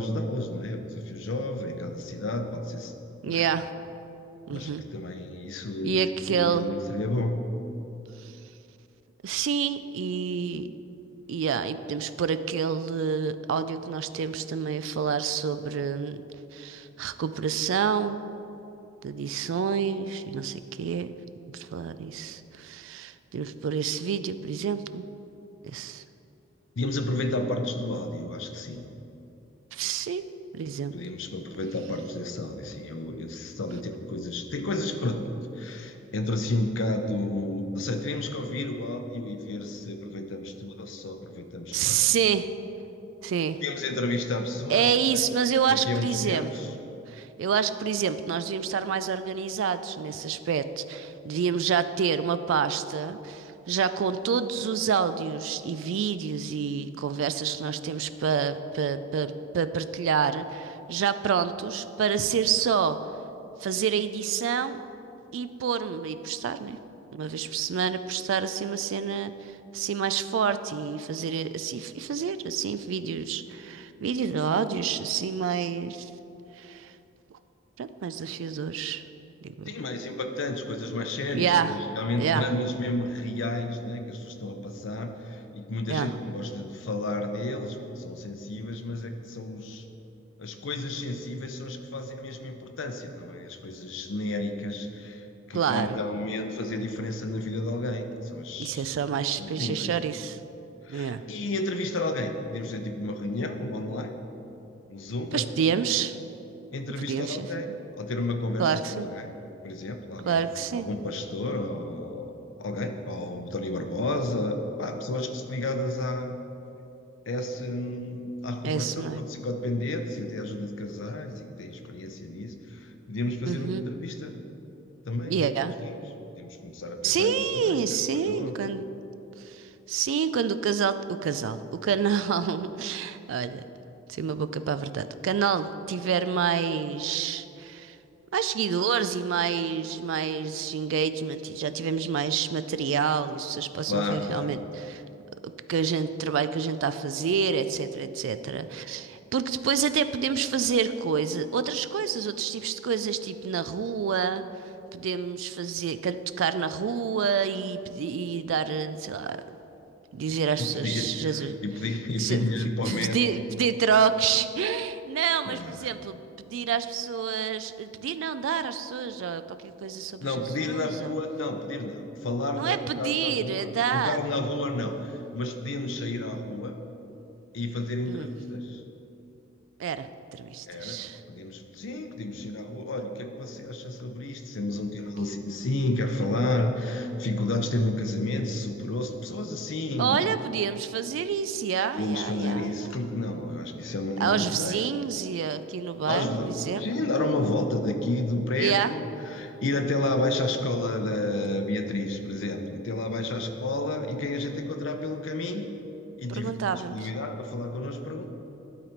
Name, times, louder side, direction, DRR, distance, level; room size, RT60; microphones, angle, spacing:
voice 1, 0.0-2.9 3.2-3.4 4.5-7.4 26.8-28.9 30.9-35.3 35.5-41.9 43.6-45.3 45.7-46.7 79.7-89.8 90.4-98.8 99.2-99.9 100.8-104.1 104.9-105.5 106.7-109.3 109.6-112.3 112.6-116.4 117.3-124.3 125.0-125.4 125.8-126.0 126.4-127.8 128.1-128.6 143.9-144.5 160.6-163.3 165.5-165.9 170.2-176.8 177.5-178.8 180.7-181.0 181.3-190.2 191.9-194.9 196.1-205.7 206.2-206.5 206.9-208.3, left 2 dB, 80° left, 6 dB, 0.6 m, -31 dB
voice 2, 3.2-3.7 4.5-4.8 5.8-6.7 8.2-8.3 9.2-10.7 11.3-16.2 16.5-18.2 19.0-21.1 21.5-25.0 25.6-26.0 29.7-30.2 30.5-31.0 41.7-42.5 43.2-43.6 44.7-46.8 47.1-63.0 63.6-64.8 65.3-66.8 67.1-76.1 76.6-76.9 77.8-79.0 79.4-79.7 81.3-81.7 82.2-82.5 85.9-86.1 95.5-96.0 98.6-100.4 100.9-101.2 105.3-106.2 107.0-107.8 108.6-109.1 110.3-110.9 118.6-119.2 123.5-123.8 125.3-125.7 127.0-128.9 129.4-133.6 134.1-138.0 138.3-144.6 144.8-145.0 145.4-154.4 154.9-159.4 160.1-161.6 162.2-166.2 166.5-171.1 172.5-174.2 178.1-178.3 179.8-181.2 190.0-192.9 194.2-196.9 198.6-198.9 206.3-207.1, right 7 dB, 90° right, 13 dB, 0.3 m, -28 dB
12.0 x 4.1 x 4.4 m, 2.9 s
head